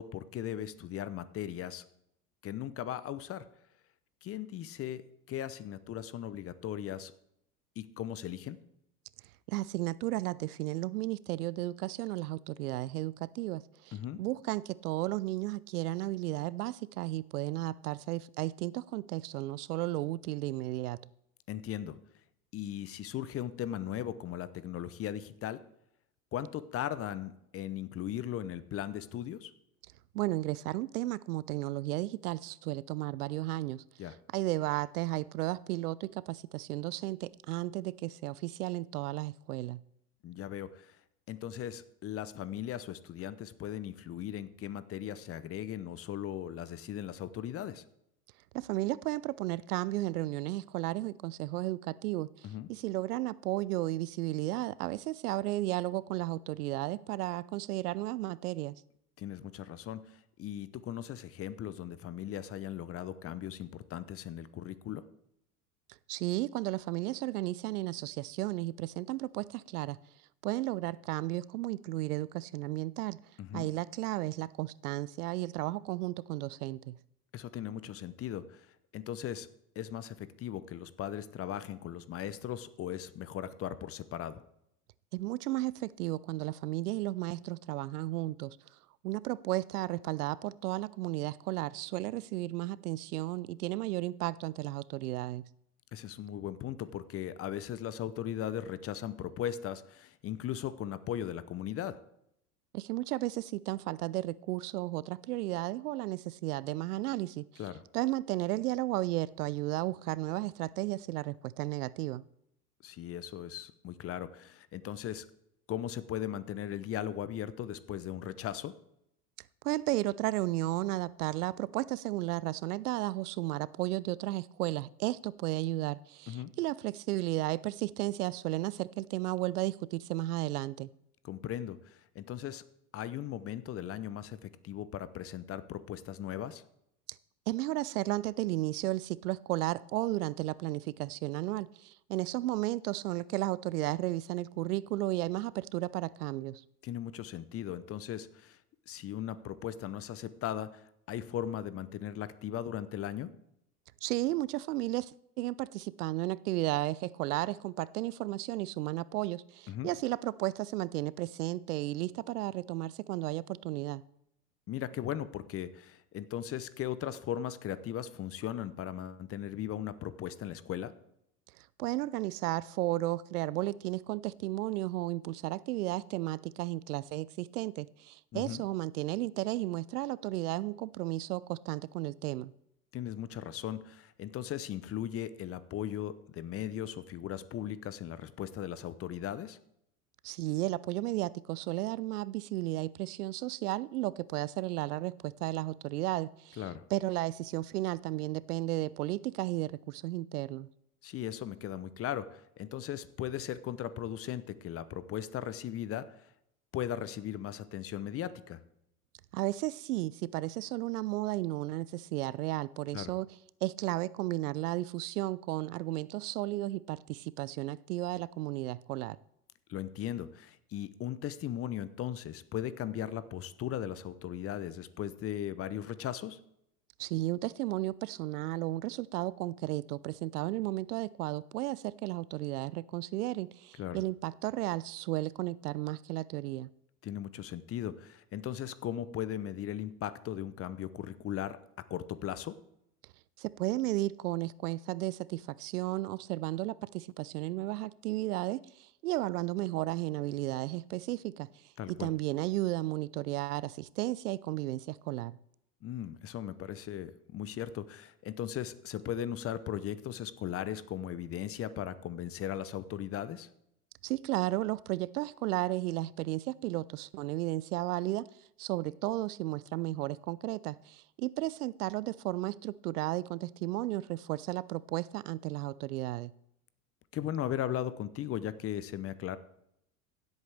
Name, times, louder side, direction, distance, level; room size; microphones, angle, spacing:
voice 1, 0.0-1.8 2.4-3.5 4.2-7.1 7.8-8.6 13.9-14.2 21.5-22.0 22.5-25.6 26.3-29.5 34.0-34.2 40.2-41.0 41.3-47.8 52.4-52.7 59.2-65.0 73.4-73.7 77.3-78.6 78.9-79.5 79.8-84.4 95.9-102.0 107.6-107.8 112.8-115.3 115.7-118.7 126.3-126.5 131.2-132.6 132.9-136.6 146.8-148.6 148.9-153.3 159.7-159.9 164.7-170.9 178.3-178.6 182.9-189.6 196.6-196.8 201.0-206.3 206.7-208.6 212.9-213.1 219.7-226.4 233.8-234.0 237.0-242.6 251.8-252.1 255.8-263.5 277.1-279.4, left 11 dB, 30° left, 0.7 m, -38 dB
voice 2, 9.5-21.0 30.1-33.8 34.3-39.8 48.5-52.3 52.7-58.8 66.1-70.0 70.4-73.2 73.5-77.0 85.1-88.6 89.0-95.4 102.7-107.4 107.9-112.2 119.6-130.9 137.5-146.6 154.0-164.0 171.8-182.5 190.2-196.6 196.9-200.7 209.3-213.3 213.6-219.2 227.0-236.7 243.4-251.5 251.9-255.3 264.0-268.3 268.6-276.3, right 17 dB, 70° right, 0.5 m, -34 dB
16.0 x 8.1 x 3.4 m
hypercardioid pair, 90°, 46 cm